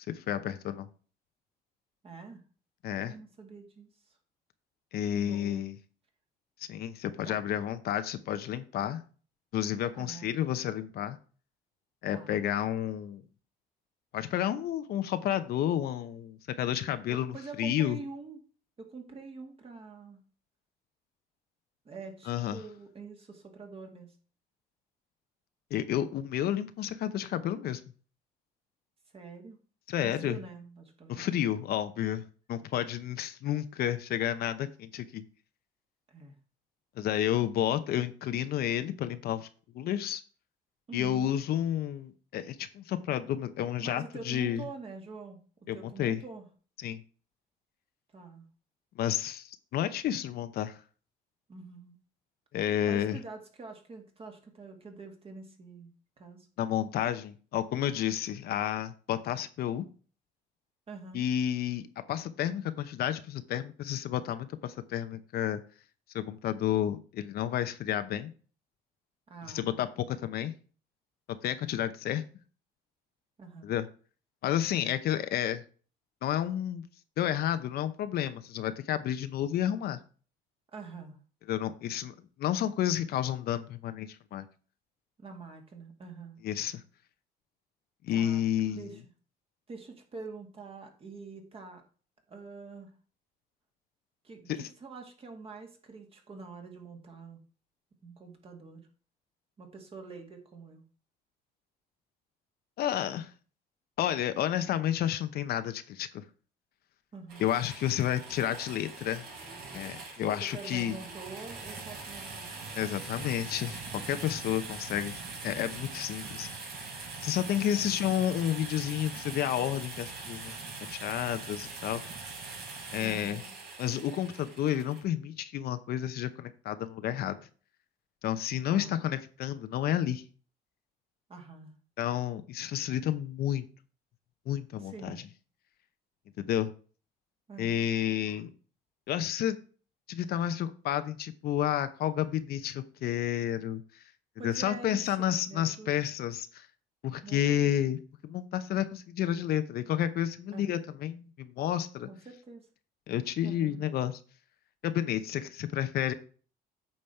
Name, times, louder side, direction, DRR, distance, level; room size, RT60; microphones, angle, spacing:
voice 1, 0.1-0.9 2.8-3.1 4.9-5.8 6.7-9.0 9.5-11.2 12.0-13.2 14.1-18.0 22.3-22.6 25.7-27.8 29.9-30.4 31.1-32.2 32.5-35.2 37.0-39.5 39.7-40.2 40.9-44.6 45.7-46.2 46.8-47.0 49.0-50.8 52.5-53.2 56.6-59.9 61.1-61.8 62.1-65.6 66.1-68.3 69.5-70.5 71.3-72.2 73.6-73.9 74.4-75.6 76.2-76.8 77.2-80.0 81.5-84.5 86.4-86.8 88.0-88.9 94.5-94.7 102.8-103.3 104.0-106.2 107.4-109.3 109.7-110.9 112.7-113.8 114.1-116.5 117.2-120.5 120.8-122.0 122.9-123.4 123.8-127.4 128.2-130.2 132.0-133.7 134.5-135.2 136.4-136.7 137.6-138.5 139.1-139.6 140.1-143.8 144.4-146.7 147.0-148.0 148.2-152.1 153.1-154.2 154.8-156.1, left 11 dB, 65° left, 10 dB, 0.8 m, -31 dB
voice 2, 2.0-2.4 3.0-4.2 5.2-5.6 7.2-7.5 9.9-10.3 12.1-12.4 17.1-18.4 18.8-20.2 21.8-24.2 29.1-29.6 30.0-31.3 32.6-32.7 36.1-36.3 40.9-41.3 43.8-46.5 48.1-48.5 51.5-52.0 52.8-56.5 60.9-61.3 69.3-69.8 73.4-73.7 80.7-81.2 85.2-86.4 88.1-88.4 88.7-89.0 89.7-91.8 92.3-92.9 94.2-97.4 98.0-98.9 99.6-100.8 107.1-107.5 110.1-112.5 117.8-118.0 123.0-123.6 128.6-129.0 131.3-131.8 134.8-135.2 137.5-137.9 144.4-145.9 147.2-147.7 150.5-150.8 152.1-152.7 153.4-153.9, right 4 dB, 35° right, 3 dB, 2.2 m, -46 dB
sound 1, 107.3-125.0, right 4 dB, 70° right, 4.4 m, -42 dB
8.8 x 5.3 x 4.5 m, 0.39 s
cardioid pair, 110°, 17 cm